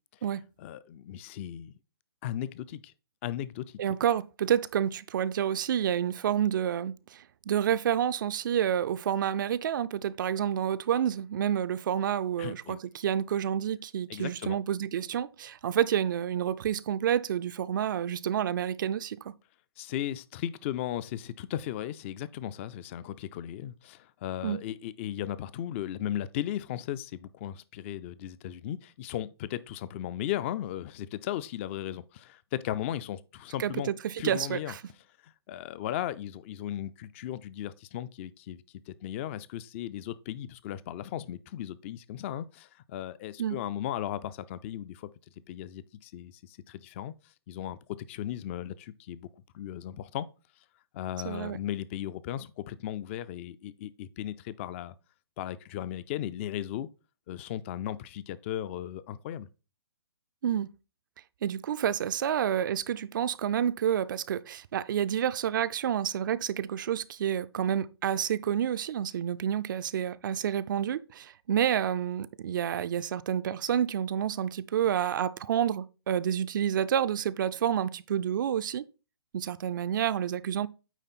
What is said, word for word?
Ouais. Heu, mais c'est anecdotique, Et anecdotique. encore, peut-être comme tu pourrais le dire aussi, il y a une forme de, heu, de référence aussi, heu, au format américain, hein. Peut-être par exemple dans Hot Ones, même, heu, le format où, heu, je crois que Ex c'est Kian Kojandi qui qui justement exactement. pose des questions. En fait, il y a une, heu, une reprise complète, heu, du format, heu, justement à l'américaine aussi, quoi. C'est strictement c'est c'est tout à fait vrai, c'est exactement ça, c'est c'est un copier-coller, heu Mmh. et et et il y en a partout. Le la même la télé française s'est beaucoup inspirée de des États-Unis. Ils sont peut-être tout simplement meilleurs, hein, heu, c'est peut-être ça aussi la vraie raison. Peut-être qu'à un moment, ils sont tout En tout cas, simplement peut-être purement efficace, ouais. meilleurs. Heu, voilà, ils ont ils ont une culture du divertissement qui est qui est qui est peut-être meilleure. Est-ce que c'est les autres pays? Parce que là, je parle de la France, mais tous les autres pays, c'est comme ça, hein. Heu, est-ce qu'à Mmh. un moment alors à part certains pays où des fois peut-être les pays asiatiques, c'est c'est c'est très différent. Ils ont un protectionnisme, heu, là-dessus qui est beaucoup plus, heu, important. C'est vrai, Heu, ouais. mais les pays européens sont complètement ouverts et et et et pénétrés par la par la culture américaine et les réseaux, heu, sont un amplificateur, heu, incroyable. Mmh. Et du coup, face à ça, heu, est-ce que tu penses quand même que, heu, parce que, bah, il y a diverses réactions, hein. C'est vrai que c'est quelque chose qui est quand même assez connu aussi, hein. C'est une opinion qui est assez, heu, assez répandue. Mais, hem, il y a il y a certaines personnes qui ont tendance un petit peu à à prendre, heu, des utilisateurs de ces plateformes un petit peu de haut aussi, d'une certaine manière, en les accusant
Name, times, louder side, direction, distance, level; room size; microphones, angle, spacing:
voice 1, 0.6-1.7 2.2-2.9 3.2-3.8 12.4-12.8 14.1-14.6 19.8-33.9 34.2-34.7 35.2-45.1 45.5-47.1 47.5-47.8 48.1-49.3 49.5-50.3 50.9-54.9 55.4-56.9 57.3-59.5, left 11 dB, 30° left, 0.4 m, -36 dB
voice 2, 3.8-19.3 24.4-24.6 33.6-34.8 43.4-43.6 51.2-51.6 60.4-60.7 61.4-78.8 79.3-80.7, right 9 dB, 50° right, 0.4 m, -29 dB
9.1 x 3.6 x 4.2 m
hypercardioid pair, 135°, 14 cm